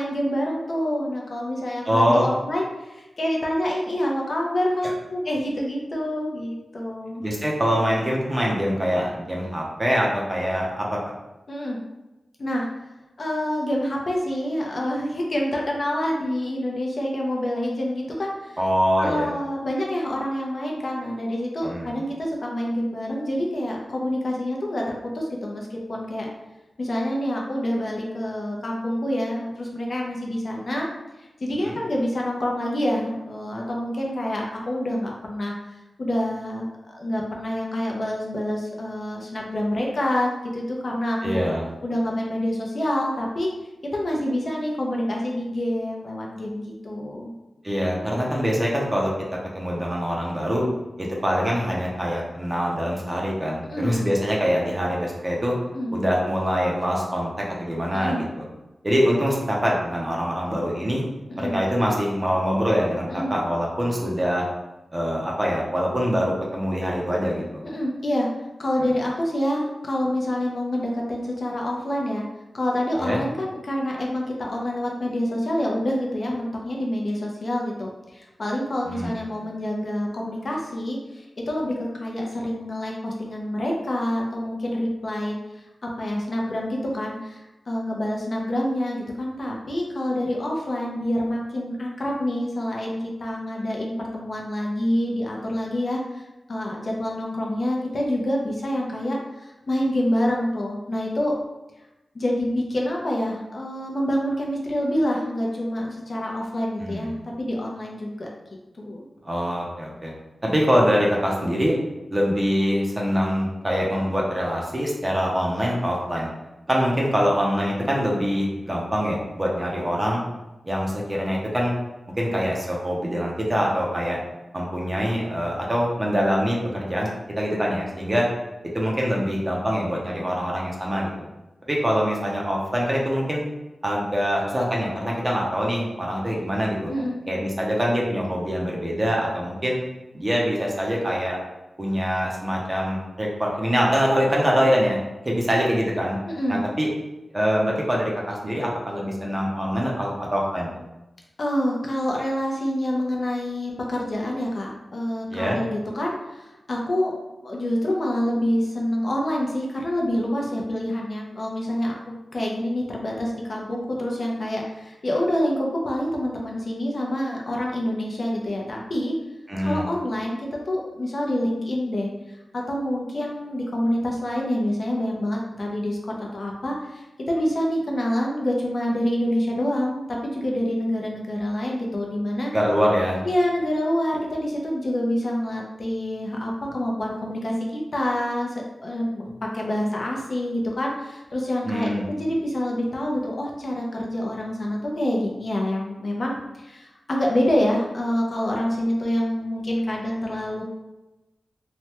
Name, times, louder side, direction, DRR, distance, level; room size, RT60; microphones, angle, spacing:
voice 1, 0.0-7.2 11.5-11.8 12.4-12.7 13.2-18.6 19.0-24.8 25.1-26.3 26.8-30.9 31.2-35.5 36.0-41.4 41.8-43.5 43.9-47.3 50.6-50.8 53.7-54.1 55.7-55.9 57.9-58.2 61.4-61.6 63.1-63.3 67.6-68.3 68.6-72.2 72.5-85.4 85.8-96.2 96.5-101.4 102.1-107.1 107.4-108.3 108.8-109.0 136.9-137.2 146.3-146.6 151.4-157.1 157.4-169.1 169.6-172.1 172.5-182.5 183.2-200.6, left 1 dB, 50° left, -2 dB, 0.5 m, -27 dB
voice 2, 1.9-2.3 7.2-11.0 18.6-19.3 21.6-22.0 31.6-31.8 41.2-41.7 47.6-49.1 49.5-50.6 51.0-55.5 55.9-57.3 57.6-58.4 58.8-61.0 61.4-64.4 64.9-67.6 73.0-73.2 78.9-79.1 106.8-107.2 109.2-110.1 110.4-111.7 112.1-116.3 116.7-120.2 120.6-121.7 122.2-124.2 124.5-127.1 127.4-128.3 128.7-131.1 131.7-133.4 133.8-136.9 137.3-139.8 140.1-141.4 141.8-145.0 145.2-146.2 146.5-146.9 147.3-150.7 155.3-155.6 169.5-169.8 182.5-183.2 191.6-192.0, equal, 20° right, -2 dB, 0.6 m, -24 dB
3.2 x 2.2 x 2.9 m, 1.0 s
wide cardioid pair, 130°, 0 cm